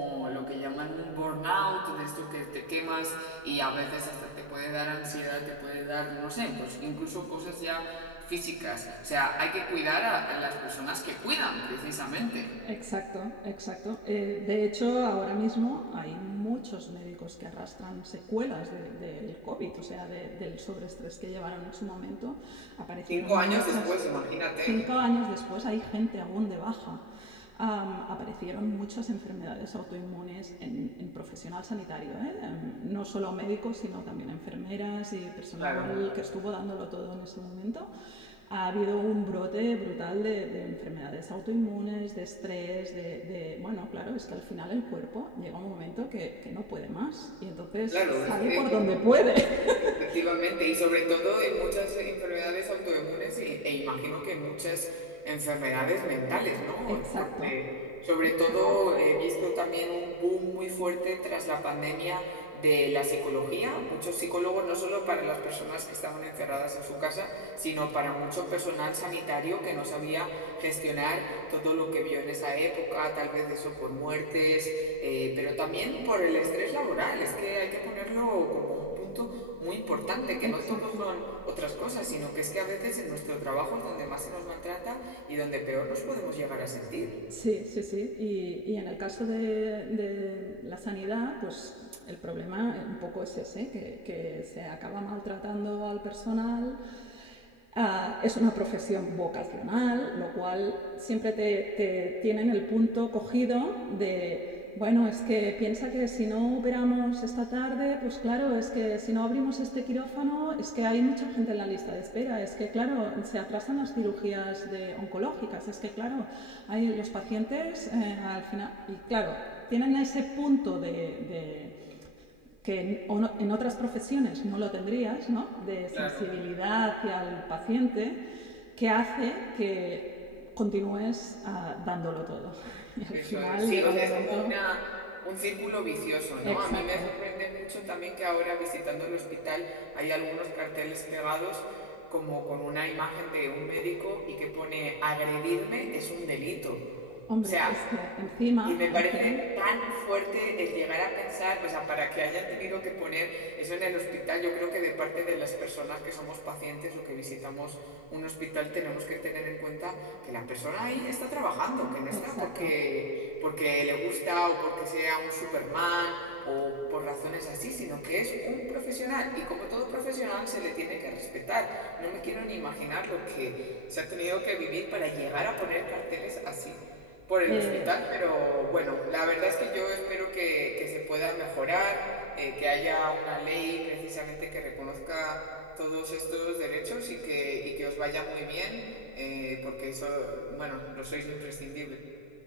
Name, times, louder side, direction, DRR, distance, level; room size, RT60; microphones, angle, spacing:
voice 1, 0.0-12.5 23.1-24.8 35.6-35.9 47.9-48.9 50.1-57.6 58.0-87.1 125.9-126.3 133.1-134.8 135.2-146.8 147.4-147.8 148.7-176.8 177.3-182.0 182.3-185.4 185.8-188.8 189.1-192.0, right 1 dB, 40° right, -2 dB, 3.7 m, -31 dB
voice 2, 12.6-23.8 24.7-48.0 48.3-50.3 56.9-57.5 58.5-58.6 80.4-81.0 87.3-97.5 97.7-119.4 119.7-122.1 122.6-130.0 130.6-134.5 136.4-137.1 147.3-149.4 162.1-162.7 177.5-177.9, right 1 dB, 5° right, 2 dB, 1.3 m, -32 dB
28.0 x 27.5 x 6.9 m, 2.9 s
omnidirectional pair, 1.7 m